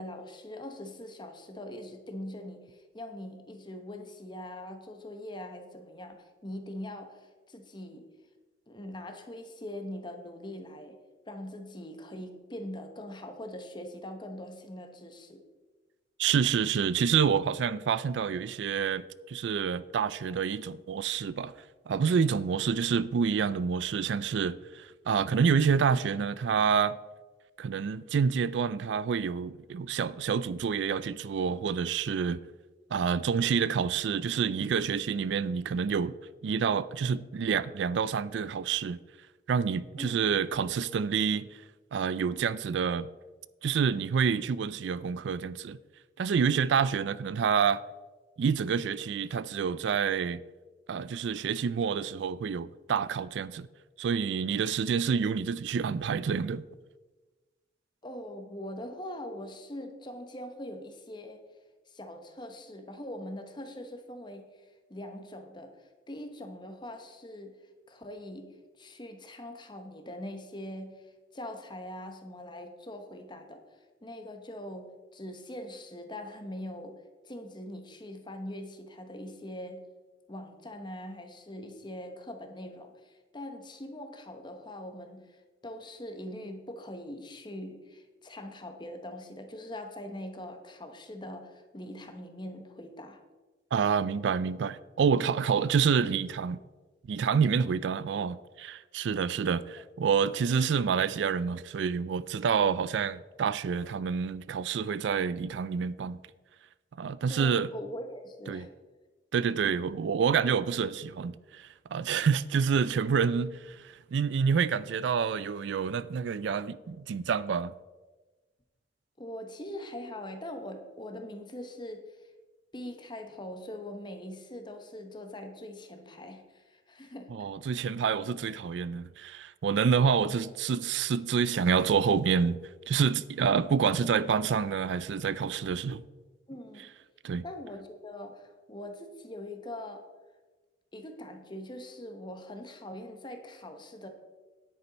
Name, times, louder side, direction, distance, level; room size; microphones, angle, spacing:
voice 1, 0.0-8.1 8.7-11.0 11.3-15.4 40.0-40.2 58.0-61.4 61.9-64.5 64.9-67.5 67.9-70.9 71.3-73.6 74.0-77.0 77.2-79.8 80.3-93.2 107.3-108.7 109.6-109.8 119.2-122.3 122.7-127.3 136.5-136.9 137.4-140.0 140.9-144.1, left 1 dB, 25° left, 1.1 m, -42 dB
voice 2, 16.2-21.5 21.9-27.0 27.6-32.4 32.9-36.1 36.4-39.0 39.5-41.5 41.9-43.1 43.6-45.8 46.2-47.8 48.4-50.4 50.9-53.7 54.0-56.6 93.7-96.6 97.1-106.2 107.0-107.7 108.5-108.6 109.3-117.7 127.3-132.6 132.9-136.0 137.2-137.4, right 6 dB, 70° right, 0.3 m, -28 dB
9.9 x 8.7 x 4.0 m
head